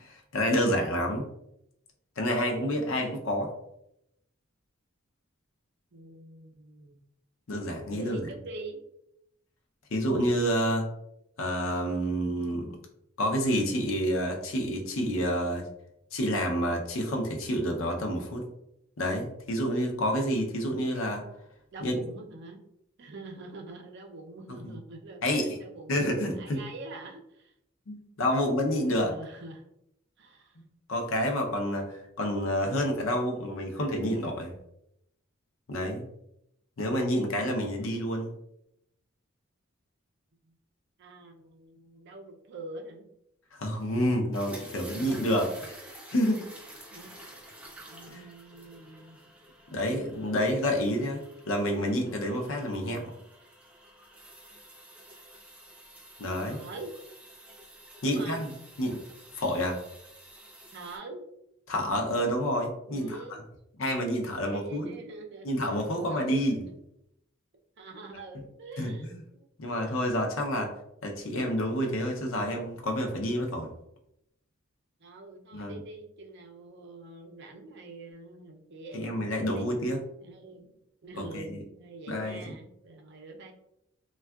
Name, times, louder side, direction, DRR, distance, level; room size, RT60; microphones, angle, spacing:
voice 1, 0.0-1.2 2.2-3.5 7.5-8.2 9.9-10.9 11.4-12.7 13.2-15.7 16.1-18.5 19.0-21.2 21.8-22.0 24.6-24.7 25.2-25.6 25.9-26.6 27.9-29.1 30.9-34.5 35.7-36.0 36.8-38.3 43.5-45.7 46.1-46.4 48.1-48.2 49.7-51.2 51.5-53.0 56.2-56.6 58.0-58.5 58.8-59.0 59.4-59.8 61.7-63.2 63.8-64.9 65.4-66.6 68.8-69.1 69.6-70.7 71.0-73.7 75.5-75.8 78.9-80.0 81.2-81.5 82.1-82.4, equal, 70° left, 2 dB, 0.6 m, -28 dB
voice 2, 5.9-7.1 7.8-8.8 21.7-22.6 23.0-27.5 28.3-28.4 29.0-29.6 30.2-30.6 41.0-43.1 46.9-47.4 47.8-49.3 56.5-56.9 58.0-58.4 60.7-61.3 62.9-63.4 64.3-65.5 65.9-66.8 67.8-69.5 69.8-70.0 75.0-79.7 80.2-80.7 81.0-83.5, right 2 dB, 55° right, 3 dB, 0.5 m, -44 dB
sound 1, 44.3-61.0, right 1 dB, 5° right, 0.4 m, -50 dB
3.5 x 2.3 x 2.3 m, 0.79 s
head